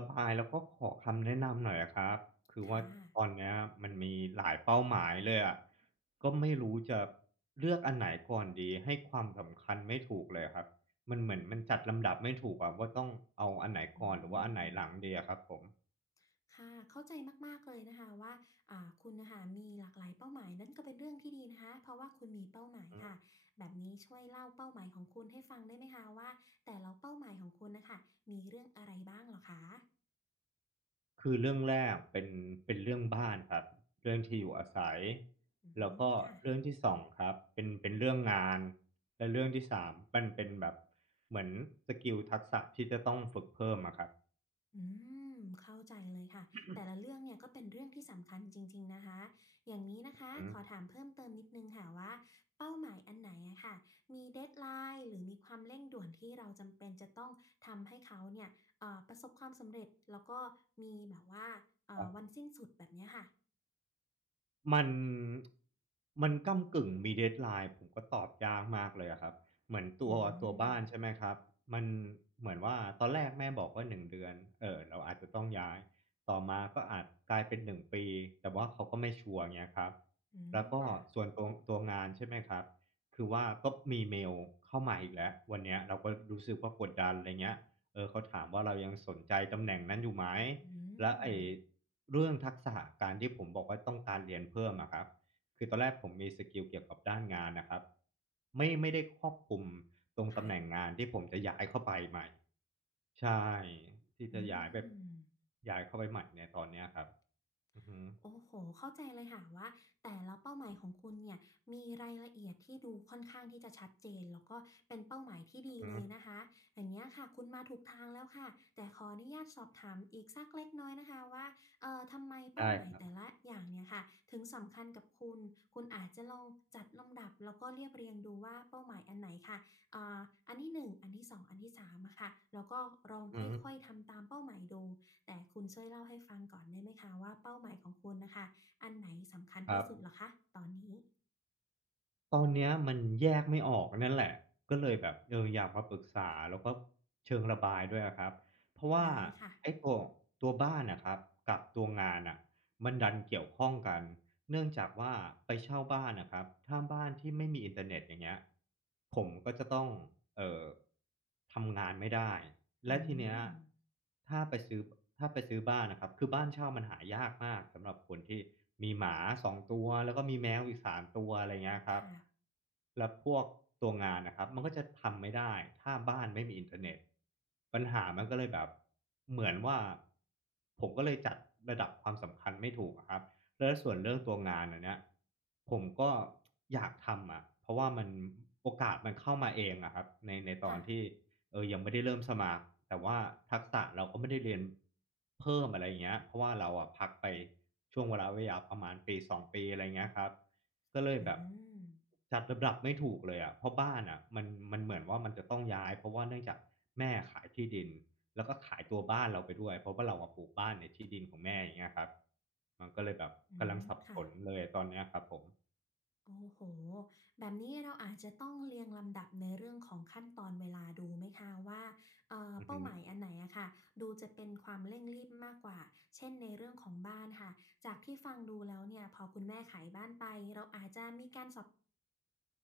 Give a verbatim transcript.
บายแล้วก็ขอคำแนะนำหน่อยอะครับคือว่าตค่ะอนเนี้ยมันมีหลายเป้าหมายเลยอะก็ไม่รู้จะเลือกอันไหนก่อนดีให้ความสำคัญไม่ถูกเลยอะครับมันเหมือนมันจัดลำดับไม่ถูกอะว่าต้องเอาอันไหนอืก่อนหรือว่าอันไหนหลังมดีอะครับผมค่ะเข้าใจมากๆเลยนะคะว่าอ่าคุณน่ะค่ะมีหลากหลายเป้าหมายนั่นก็เป็นเรื่องที่ดีนะคะเพราะว่าคุณมีเป้าหมายอืค่ะม แบบนี้ช่วยเล่าเป้าหมายของคุณให้ฟังได้ไหมคะว่าแต่ละเป้าหมายของคุณน่ะค่ะมีเรื่องอะไรบ้างเหรอคะคือเรื่องแรกเป็นเป็นเรื่องบ้านครับเรื่องที่อยู่อาศัยอืแล้วก็มค่ะเรื่องที่สองครับเป็นเป็นเรื่องงานและเรื่องที่สามมันเป็นแบบเหมือนสกิลทักษะที่จะต้องฝึกเพิ่มอะครับอืมเข้าใจเลยค่ะแต่ละเรื่องเนี่ยก็เป็นเรื่องที่สำคัญจริงๆนะคะอย่างนี้นะคะอือขอถามเพิ่มเติมนิดหนึ่งค่ะว่าเป้าหมายอันไหนอะค่ะมี deadline หรือมีความเร่งด่วนที่เราจำเป็นจะต้องทำให้เขาเนี่ยเอ่อประสบความสำเร็จแล้วก็มีแบบว่าเอ่อวันครับ สิ้นสุดแบบเนี้ยค่ะมันมันก้ำกึ่งมี deadline ผมก็ตอบยากมากเลยอะครับเหมือนตัอืวตัวบ้านใช่มไหมครับมันเหมือนว่าตอนแรกแม่บอกว่าหนึ่งเดือนเอ่อเราอาจจะต้องย้ายต่อมาก็อาจกลายเป็นหนึ่งปีแต่ว่าเขาก็ไม่ชัวร์เงี้ยครับอืมแล้วก็ค่ะส่วนตัวตัวงานใช่ไหมครับคือว่าก็มีเมลเข้ามาอีกแล้ววันเนี้ยเราก็รู้สึกว่ากดดันไรเงี้ยเออเขาถามว่าเรายังสนใจตำแหน่งนั้นอยู่ไหม อืแล้วไอ้มเรื่องทักษะการที่ผมบอกว่าต้องการเรียนเพิ่มอะครับคือตอนแรกผมมีสกิลเกี่ยวกับด้านงานนะครับไม่ไม่ได้ครอบคลุมตรงตำแหน่งค่ะงานที่ผมจะย้ายเข้าไปใหม่ใช่ที่อืจะย้ายแบบม ย้ายเข้าไปใหม่ในตอนเนี้ยครับอือฮึโอ้โฮเข้าใจเลยค่ะว่าแต่ละเป้าหมายของคุณเนี่ยมีรายละเอียดที่ดูค่อนข้างที่จะชัดเจนแล้วก็เป็นเป้าหมายที่ดีอือเลยนะคะอย่างเงี้ยค่ะคุณมาถูกทางแล้วค่ะแต่ขออนุญาตสอบถามอีกสักเล็กน้อยนะคะว่าเอ่อทำไมเป้าหมายได้ครับ แต่ละอย่างเนี่ยค่ะถึงสำคัญกับคุณคุณอาจจะลองจัดลำดับแล้วก็เรียบเรียงดูว่าเป้าหมายอันไหนค่ะอ่าอันที่หนึ่งอันที่สององอันที่สามอะค่ะแล้วก็ลองคอือฮึ ่อยๆทำตามเป้าหมายดู แต่คุณช่วยเล่าให้ฟังก่อนได้ไหมคะว่าเป้าหมายของคุณน่ะค่ะอันไหนสำคัญที่สุดเหรอคะตอนนี้ตอนเนี้ยมันแยกไม่ออกนั่นแหละก็เลยแบบเอออยากมาปรึกษาแล้วก็เชิงระบายด้วยอะครับเพราะว่าได้ค่ะไอ้ตัวตัวบ้านอะครับกับตัวงานน่ะมันดันเกี่ยวข้องกันเนื่องจากว่าไปเช่าบ้านอะครับถ้าบ้านที่ไม่มีอินเทอร์เน็ตอย่างเงี้ยผมก็จะต้องเอ่อทำงานไม่ได้และอืทีเนี้ยมถ้าไปซื้อถ้าไปซื้อบ้านอะครับคือบ้านเช่ามันหายากมากสำหรับคนที่มีหมาสองตัวแล้วก็มีแมวอีกสามตัวอะไรเงี้ยครับ ค่ะแล้วพวกตัวงานนะครับมันก็จะทำไม่ได้ถ้าบ้านไม่มีอินเทอร์เน็ตปัญหามันก็เลยแบบเหมือนว่าผมก็เลยจัดระดับความสำคัญไม่ถูกอะครับแล้วส่วนเรื่องตัวงานอันเนี้ยผมก็อยากทำอะเพราะว่ามันโอกาสมันเข้ามาเองอะครับในในตอนค่ะที่เออยังไม่ได้เริ่มสมัครแต่ว่าทักษะเราก็ไม่ได้เรียนเพิ่มอะไรอย่างเงี้ยเพราะว่าเราอะพักไปช่วงเวลาระยะประมาณปีสองปีอะไรเงี้ยครับ ก็เลยอืแบบมจัดลำดับไม่ถูกเลยอะเพราะบ้านอะมันมันเหมือนว่ามันจะต้องย้ายเพราะว่าเนื่องจากแม่ขายที่ดินแล้วก็ขายตัวบ้านเราไปด้วยเพราะว่าเราอะปลูกบ้านในที่ดินของแม่อย่างเงี้ยครับมันก็เลยแบบอืมกำลังสับสค่ะ นเลยตอนเนี้ยครับผมโอ้โฮแบบนี้เราอาจจะต้องเรียงลำดับในเรื่องของขั้นตอนเวลาดูไหมคะว่าเอ่ออือฮึเป้าหมายอันไหนอะค่ะดูจะเป็นความเร่งรีบมากกว่าเช่นในเรื่องของบ้านค่ะจากที่ฟังดูแล้วเนี่ยพอคุณแม่ขายบ้านไปเราอาจจะมีการสอบ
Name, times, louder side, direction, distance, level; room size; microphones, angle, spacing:
voice 1, 0.0-2.2 2.6-2.8 3.1-5.6 6.2-7.1 7.6-10.6 11.1-15.7 22.9-23.1 31.2-33.7 34.0-35.2 35.8-38.7 39.2-40.8 41.3-44.1 46.5-46.8 50.3-50.5 62.0-62.1 64.7-65.4 66.2-67.7 68.1-69.3 69.7-71.4 71.7-75.8 76.3-79.9 80.5-82.7 83.2-87.6 87.9-90.6 91.0-91.6 92.1-95.1 95.7-97.8 98.5-99.8 100.2-102.3 103.2-103.9 104.2-104.8 105.7-107.1 107.9-108.1 115.8-116.0 122.6-122.8 133.3-133.6 139.7-139.8 142.3-144.4 144.7-146.8 147.3-148.3 148.8-149.3 149.6-150.1 150.4-151.2 151.5-152.4 152.8-154.2 154.5-158.4 159.1-160.1 160.4-160.7 161.5-162.5 162.8-163.5 164.3-164.9 165.2-168.4 168.8-172.1 173.0-173.5 173.8-177.0 177.7-178.7 179.3-180.0 180.8-181.4 181.6-183.2 183.6-185.0 185.7-186.3 186.7-187.4 187.7-188.3 188.6-191.1 191.5-192.6 192.9-194.7 195.4-197.5 198.0-200.3 200.9-201.4 202.3-206.6 207.0-208.0 208.4-212.1 212.8-213.3 213.6-213.8 214.2-215.4 222.7-222.9, right 3 dB, 30° right, 0.4 m, -37 dB
voice 2, 2.6-3.1 14.0-14.8 16.5-28.0 28.3-29.8 35.6-36.4 44.7-61.6 61.9-63.3 70.1-70.8 80.3-81.0 90.6-91.5 100.3-100.5 104.3-105.3 107.8-107.9 108.2-141.0 149.0-149.6 162.9-163.7 171.9-172.2 190.6-190.9 201.2-202.0 213.5-214.3 216.3-231.6, left 2 dB, 15° left, 0.7 m, -50 dB
9.2 x 4.6 x 4.7 m
head